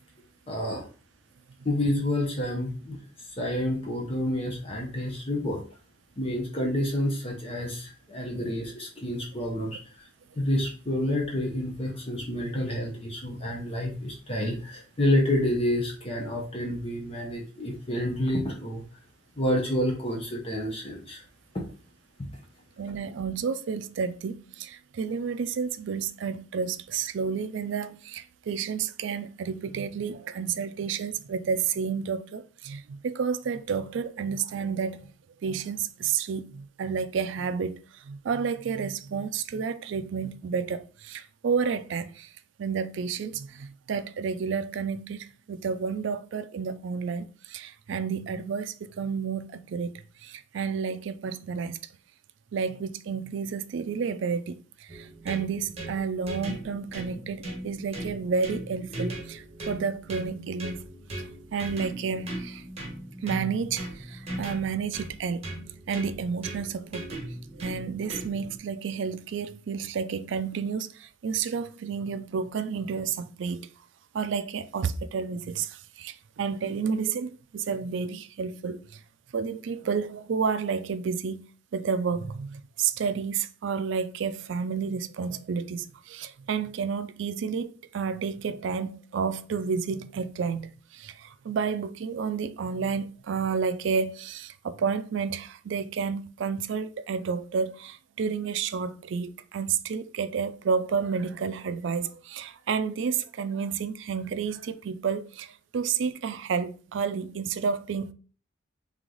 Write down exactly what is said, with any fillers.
Uh, Visual sym- symptoms and test report means conditions such as allergies, skin problems, respiratory infections, mental health issues, and lifestyle-related disease can often be managed efficiently through virtual consultations. And I also feel that the telemedicine builds a trust slowly when the patients can repeatedly consultations with the same doctor because the doctor understand that patient's history are like a habit or like a response to that treatment better over a time. When the patients that regular connected with the one doctor in the online and the advice become more accurate and like a personalized like which increases the reliability and this uh, long term connected is like a very helpful for the chronic illness and like a manage uh, manage it well and the emotional support and this makes like a healthcare feels like a continuous instead of being a broken into a separate or like a hospital visits and telemedicine is a very helpful for the people who are like a busy with their work studies or like a family responsibilities and cannot easily uh, take a time off to visit a client by booking on the online uh, like a appointment they can consult a doctor during a short break and still get a proper medical advice and this convincing encourage the people to seek a help early instead of being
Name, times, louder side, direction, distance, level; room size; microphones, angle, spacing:
voice 1, 0.5-0.9 1.6-3.0 3.3-5.6 6.2-10.1 10.4-18.8 19.4-21.2 21.5-21.6 22.2-22.3, left 1 dB, 30° left, 0.8 m, -29 dB
voice 2, 22.8-35.0 35.4-37.8 38.0-42.3 42.6-49.9 50.2-51.8 52.5-54.6 54.9-60.8 61.5-62.6 63.2-65.5 65.9-67.1 67.6-73.7 74.1-78.8 79.3-81.4 81.7-108.1, right 6 dB, 65° right, 0.3 m, -31 dB
sound 1, 54.9-68.6, right 1 dB, 30° right, 1.3 m, -38 dB
3.5 x 3.2 x 3.8 m
head